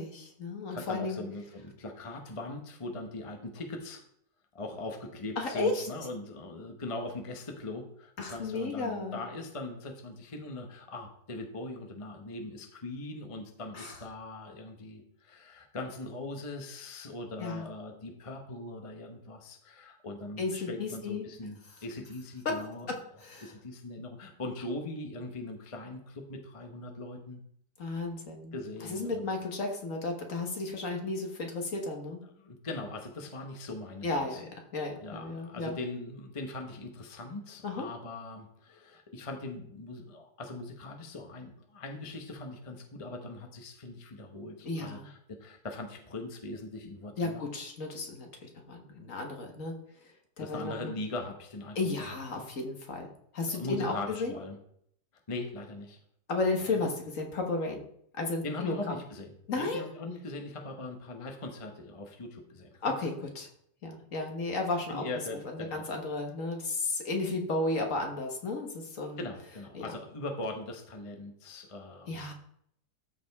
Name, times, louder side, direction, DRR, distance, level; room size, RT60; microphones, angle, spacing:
voice 1, 0.0-1.2 5.4-5.9 8.2-9.2 13.7-14.0 17.4-17.7 20.4-21.2 22.4-22.6 22.9-23.5 27.8-28.5 28.9-32.2 34.0-34.4 34.7-35.8 37.6-37.9 44.6-45.1 47.2-49.7 50.4-50.9 51.7-53.1 53.3-54.3 56.3-57.8 58.1-59.0 59.5-59.9 62.8-63.5 63.8-65.0 65.4-69.2 69.7-69.9 72.1-72.3, left 3 dB, 55° left, 2 dB, 1.7 m, -33 dB
voice 2, 0.7-4.0 4.5-22.9 23.4-27.4 28.5-29.3 32.4-34.4 35.0-47.4 50.4-52.1 52.4-52.5 53.5-54.6 55.3-56.0 56.6-56.9 58.4-62.8 64.7-65.9 69.2-72.3, left 2 dB, 25° left, 3 dB, 0.9 m, -41 dB
13.5 x 5.0 x 3.5 m, 0.68 s
omnidirectional pair, 1.7 m